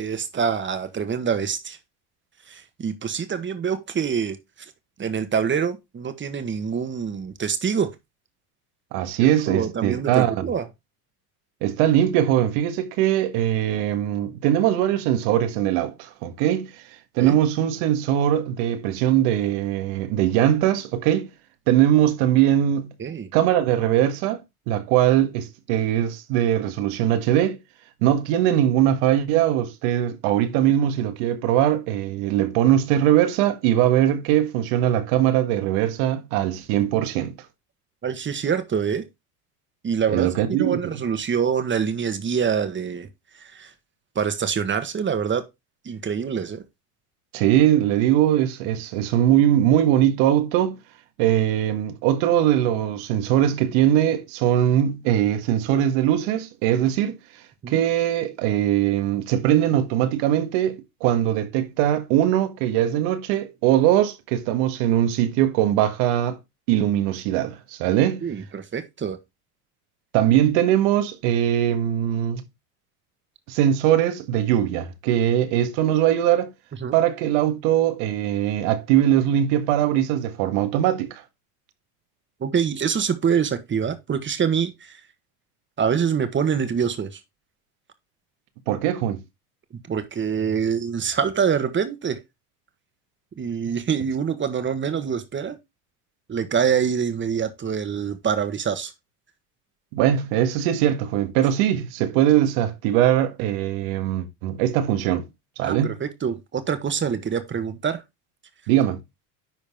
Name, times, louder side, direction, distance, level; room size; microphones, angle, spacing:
voice 1, 0.0-1.8 2.5-4.4 5.0-7.9 9.5-10.7 17.2-17.4 23.0-23.3 38.0-39.0 39.8-43.1 43.4-43.7 44.1-45.4 45.8-46.6 57.6-57.8 68.2-69.2 76.8-76.9 82.4-85.0 85.8-87.2 89.9-92.2 93.4-95.6 96.3-98.9 105.6-108.0, right 7 dB, 25° right, 1.5 m, -25 dB
voice 2, 8.9-10.5 11.6-16.7 17.1-21.3 21.7-22.9 23.3-27.6 28.0-37.4 40.1-40.8 47.3-50.8 51.2-57.2 57.7-66.4 66.7-68.2 70.1-72.4 73.5-76.5 76.9-81.2 88.7-89.2 99.9-105.3 105.6-106.0 108.7-109.0, right 11 dB, 65° right, 1.6 m, -21 dB
10.5 x 4.0 x 3.6 m
supercardioid pair, 100°, 45 cm